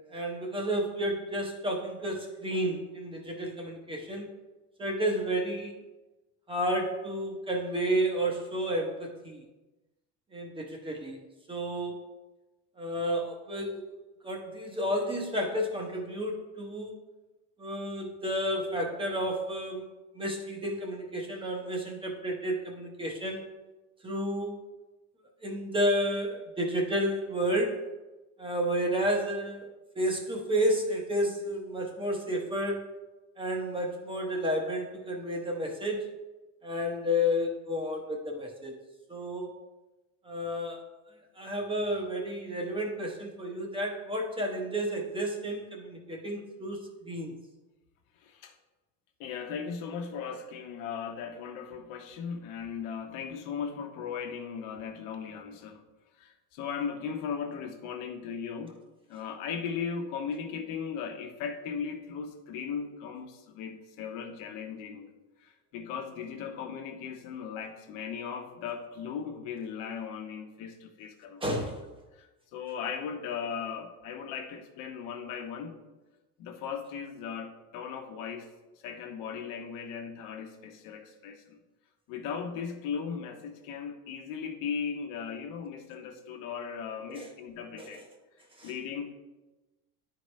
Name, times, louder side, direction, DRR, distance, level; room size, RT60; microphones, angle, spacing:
voice 1, 0.1-4.3 4.8-5.8 6.5-9.4 10.3-11.2 11.5-12.0 12.8-13.8 14.2-17.0 17.6-19.8 20.1-23.4 24.0-24.6 25.4-27.9 28.4-29.7 29.9-32.9 33.4-36.1 36.6-38.8 39.1-39.5 40.2-40.8 41.4-47.3 71.4-71.8 87.1-87.3 87.8-87.9 88.6-88.7, equal, 15° right, 1 dB, 0.9 m, -31 dB
voice 2, 48.2-48.5 49.2-55.8 56.2-58.8 59.1-65.1 65.4-71.7 72.1-72.3 72.5-75.8 76.4-78.5 78.8-81.6 82.1-88.1 88.6-89.1, left 6 dB, 65° left, 4 dB, 1.0 m, -37 dB
10.5 x 4.7 x 3.2 m, 1.1 s
cardioid pair, 150°, 36 cm